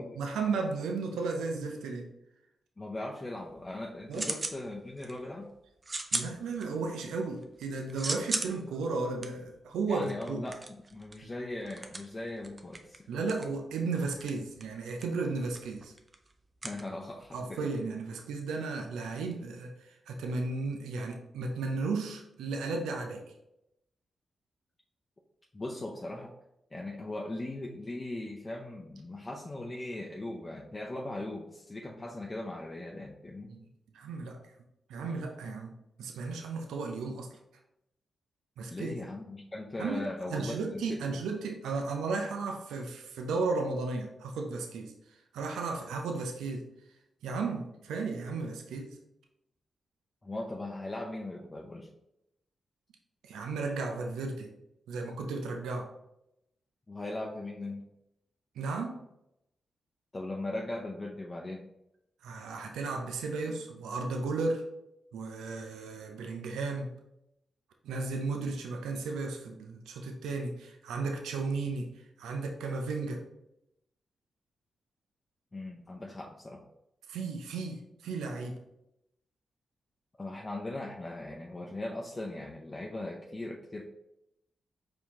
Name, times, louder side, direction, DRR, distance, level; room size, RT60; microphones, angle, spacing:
voice 1, 0.0-2.1 4.1-4.3 6.1-10.4 11.2-11.3 13.1-15.9 17.3-23.3 33.5-33.6 33.9-34.4 34.9-35.7 36.0-37.3 38.6-38.9 39.8-46.7 47.2-49.0 53.2-54.5 54.9-55.9 58.5-59.0 62.2-64.6 65.1-66.9 67.8-73.2 77.1-78.6, right 3 dB, 90° right, 3 dB, 0.5 m, -34 dB
voice 2, 2.8-5.5 9.9-13.1 16.6-17.7 25.5-26.3 26.7-33.5 38.7-41.2 50.2-51.9 56.9-57.8 60.1-61.7 75.5-76.6 80.2-83.8, left 2 dB, 30° left, -1 dB, 0.6 m, -39 dB
sound 1, 3.4-4.6 5.0-5.4 5.8-7.0 7.4-17.4, right 2 dB, 40° right, 0.6 m, -38 dB
4.3 x 2.8 x 3.6 m, 0.85 s
supercardioid pair, 45°, 0 cm